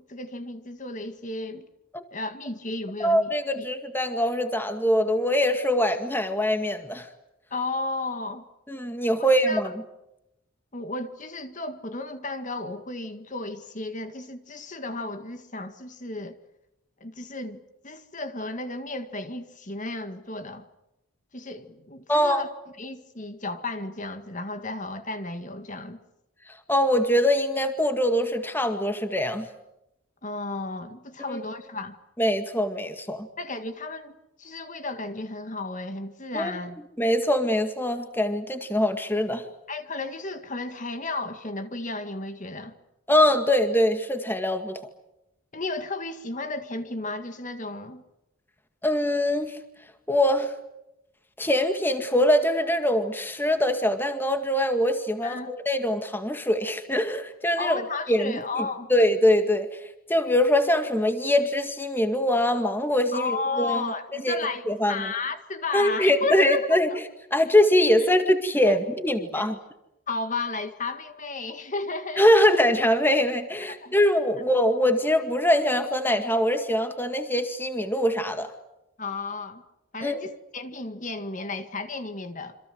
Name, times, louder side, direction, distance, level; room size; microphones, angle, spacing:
voice 1, 0.0-1.7 2.1-3.7 7.5-8.4 9.5-9.6 10.7-16.4 17.0-20.7 21.3-22.5 22.8-26.0 30.2-32.0 33.4-36.8 39.7-42.7 45.5-48.0 55.2-55.5 57.6-58.9 63.1-64.6 64.9-67.0 68.0-68.1 68.7-68.8 69.3-69.5 70.1-72.2 73.7-73.9 79.0-79.6 79.9-82.6, left 3 dB, 35° left, 2.0 m, -33 dB
voice 2, 3.0-7.1 8.7-9.7 22.1-22.4 26.5-29.5 31.3-31.4 32.2-33.3 36.3-36.5 37.0-39.4 43.1-44.8 48.8-49.6 50.1-50.5 51.4-57.8 58.1-58.4 58.9-59.8 60.1-63.8 64.2-64.4 64.7-65.1 65.7-66.9 67.3-69.6 72.2-78.5 80.0-80.2, left 1 dB, 10° left, 2.0 m, -23 dB
28.0 x 26.5 x 7.8 m
head